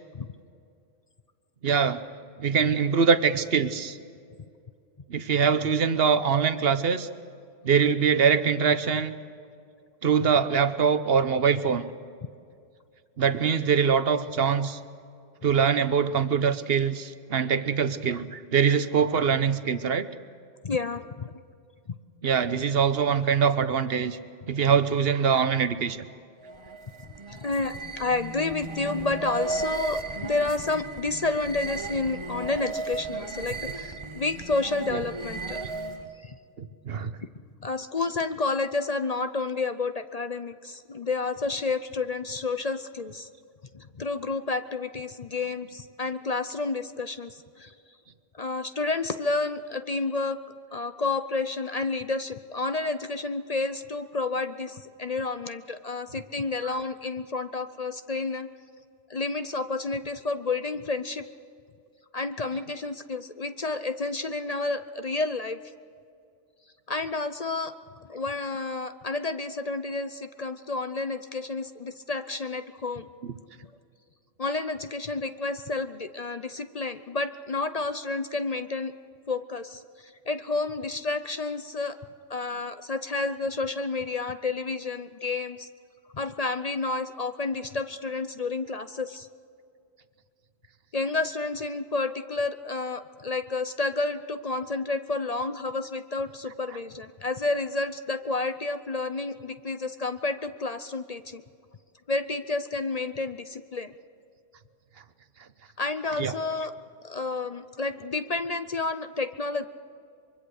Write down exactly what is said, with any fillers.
Yeah, we can improve the tech skills. If we have chosen the online classes, there will be a direct interaction through the laptop or mobile phone. That means there is a lot of chance to learn about computer skills and technical skill. There is a scope for learning skills, right? Yeah. Yeah, this is also one kind of advantage if you have chosen the online education. Uh, I agree with you, but also there are some disadvantages in online education also, like weak social development. Uh, schools and colleges are not only about academics, they also shape students' social skills through group activities, games, and classroom discussions. Uh, students learn uh, teamwork, uh, cooperation, and leadership. Online education fails to provide this environment. Uh, sitting alone in front of a screen uh, limits opportunities for building friendship and communication skills, which are essential in our real life. And also, one uh, another disadvantage is it comes to online education is distraction at home. Online education requires self uh, discipline, but not all students can maintain focus. At home, distractions uh, uh, such as the social media, television, games, or family noise often disturb students during classes. Younger students, in particular, uh, like uh, struggle to concentrate for long hours without supervision. As a result, the quality of learning decreases compared to classroom teaching, where teachers can maintain discipline. And Yeah. also, um, like dependency on technology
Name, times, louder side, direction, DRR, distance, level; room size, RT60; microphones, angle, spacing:
voice 1, 1.6-2.0 2.4-4.0 5.1-7.1 7.6-9.2 10.0-11.8 13.2-14.8 15.4-20.1 22.2-24.2 24.5-26.0 34.9-35.0 36.6-37.1 106.2-106.3, right 6 dB, 55° right, 11 dB, 1.2 m, -23 dB
voice 2, 20.6-21.4 21.9-22.0 27.3-35.6 36.2-36.4 37.2-37.3 37.6-43.3 43.7-47.7 48.3-50.4 50.7-58.5 59.1-61.2 62.1-65.6 66.9-67.7 68.1-73.1 74.4-78.9 79.3-82.0 82.3-85.7 86.1-89.3 90.9-101.4 102.1-103.9 105.8-106.7 107.0-109.7, left 3 dB, 40° left, 10 dB, 0.7 m, -30 dB
sound 1, 26.4-36.2, right 3 dB, 25° right, 0.9 m, -35 dB
24.5 x 23.5 x 6.5 m, 2.4 s
omnidirectional pair, 1.2 m